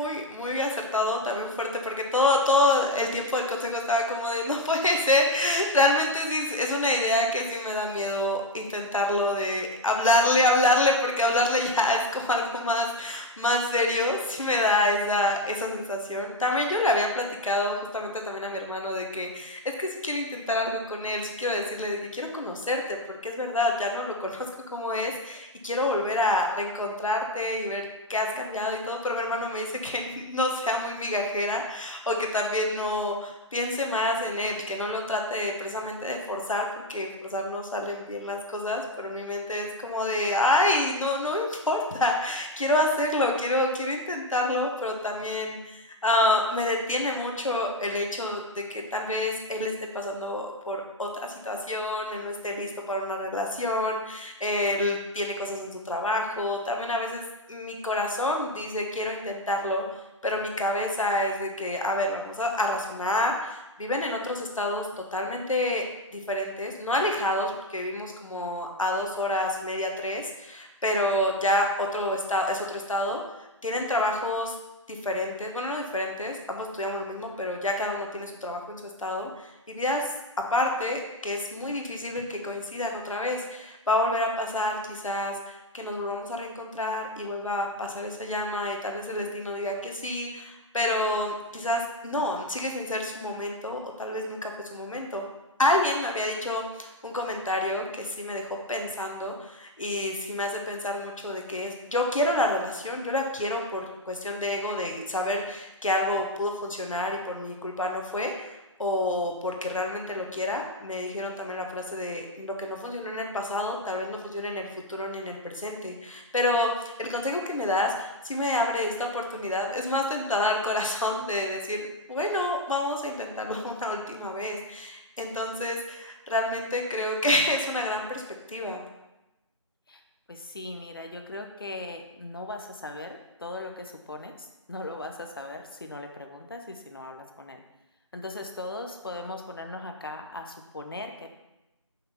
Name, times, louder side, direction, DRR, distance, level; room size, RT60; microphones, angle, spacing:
voice 1, 0.0-27.8 28.1-59.8 60.2-65.8 66.1-73.2 73.6-74.5 74.9-80.0 80.5-95.2 95.6-108.5 108.8-128.2 128.5-128.8, left 1 dB, 85° left, 2 dB, 1.3 m, -28 dB
voice 2, 130.3-137.6 138.1-141.3, left 2 dB, 45° left, 5 dB, 0.7 m, -38 dB
5.7 x 3.5 x 5.5 m, 0.96 s
figure-of-eight pair, 170°, 16 cm